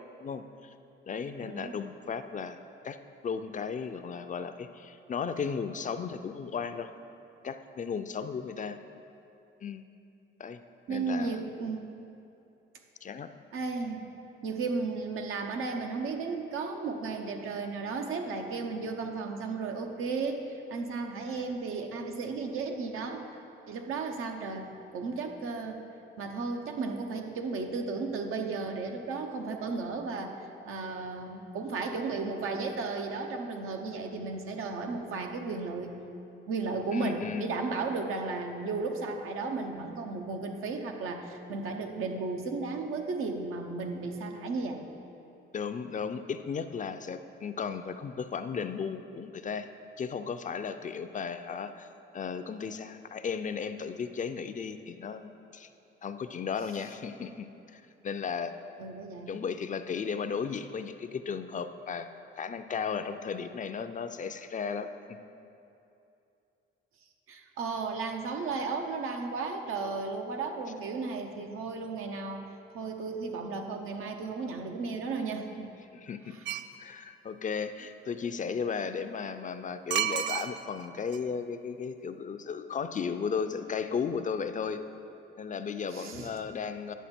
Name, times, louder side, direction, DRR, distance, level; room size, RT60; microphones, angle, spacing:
voice 1, 0.2-0.7 1.1-2.6 2.8-3.0 3.2-6.9 7.4-8.8 9.6-9.8 10.4-10.6 10.9-11.4 13.0-13.3 36.9-37.5 45.5-49.7 50.0-51.9 52.1-55.7 56.0-58.5 59.3-62.1 62.4-65.2 75.9-76.4 76.8-84.8 85.4-86.9, left 6 dB, 35° left, 9 dB, 0.4 m, -35 dB
voice 2, 1.4-1.7 10.9-11.9 13.5-14.1 14.4-23.3 23.7-25.8 26.2-36.0 36.5-44.9 58.8-59.3 67.3-72.4 72.7-75.7 76.3-76.4 85.9-86.3, right 4 dB, 80° right, 4 dB, 0.8 m, -34 dB
sound 1, 76.5-76.8 79.9-80.9 81.1-81.2, right 9 dB, 60° right, 0.4 m, -30 dB
9.2 x 6.9 x 4.3 m, 2.8 s
cardioid pair, 80°, 21 cm